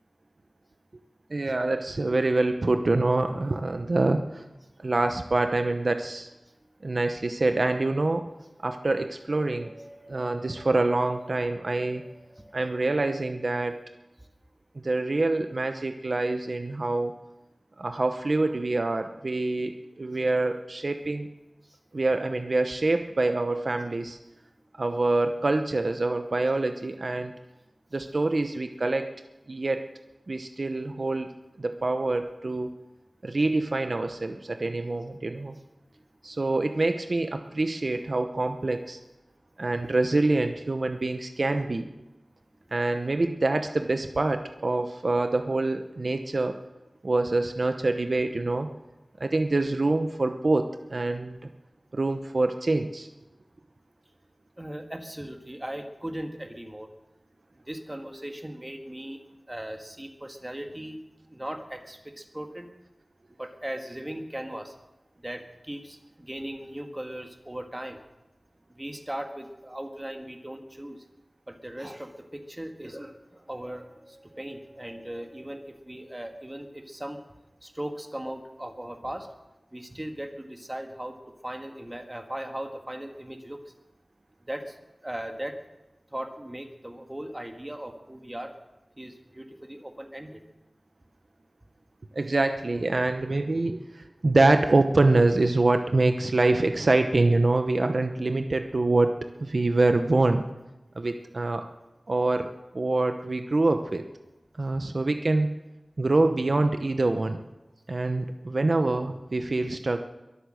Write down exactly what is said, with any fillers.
Yeah, that's very well put. You know, uh, the last part. I mean, that's nicely said. And you know, after exploring uh, this for a long time, I I'm realizing that the real magic lies in how uh, how fluid we are. We we are shaping. We are. I mean, we are shaped by our families, our cultures, our biology, and the stories we collect. Yet we still hold the power to redefine ourselves at any moment. You know. So it makes me appreciate how complex and resilient human beings can be, and maybe that's the best part of uh, the whole nature versus nurture debate. You know, I think there's room for both and room for change. Uh, absolutely, I couldn't agree more. This conversation made me uh, see personality not as fixed protein, but as living canvas that keeps gaining new colors over time. We start with outline we don't choose, but the rest of the picture is ours to paint. And uh, even if we, uh, even if some strokes come out of our past, we still get to decide how to final ima- uh, fi- how the final image looks. That's uh, that thought make the whole idea of who we are is beautifully open-ended. Exactly, and maybe that openness is what makes life exciting. You know, we aren't limited to what we were born with, uh, or what we grew up with. Uh, so we can grow beyond either one, and whenever we feel stuck,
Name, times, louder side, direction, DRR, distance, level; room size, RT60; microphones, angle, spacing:
voice 1, 1.3-4.4 4.8-6.3 6.8-8.2 8.6-9.7 10.1-12.0 12.5-13.8 14.8-17.1 17.8-21.3 21.9-24.2 24.8-27.3 27.9-29.1 29.5-29.9 30.3-31.3 31.6-32.7 33.2-35.6 36.2-39.0 39.6-41.9 42.7-46.6 47.0-48.7 49.2-51.5 51.9-53.1 92.1-100.4 101.0-101.6 102.1-102.5 102.7-104.0 104.6-105.5 106.0-107.4 107.9-110.0, right 2 dB, 60° right, 7 dB, 0.8 m, -25 dB
voice 2, 9.3-10.8 11.1-13.1 54.6-56.9 57.7-59.2 59.5-61.0 61.3-62.7 63.4-64.7 65.2-68.0 68.7-71.0 71.5-77.2 77.6-79.3 79.7-81.1 81.4-83.6 84.5-84.8 85.0-85.5 86.1-88.5 89.0-90.4 98.2-98.3, right 1 dB, 20° right, 5 dB, 1.7 m, -38 dB
22.5 x 8.2 x 6.4 m, 1.0 s
wide cardioid pair, 60°, 0 cm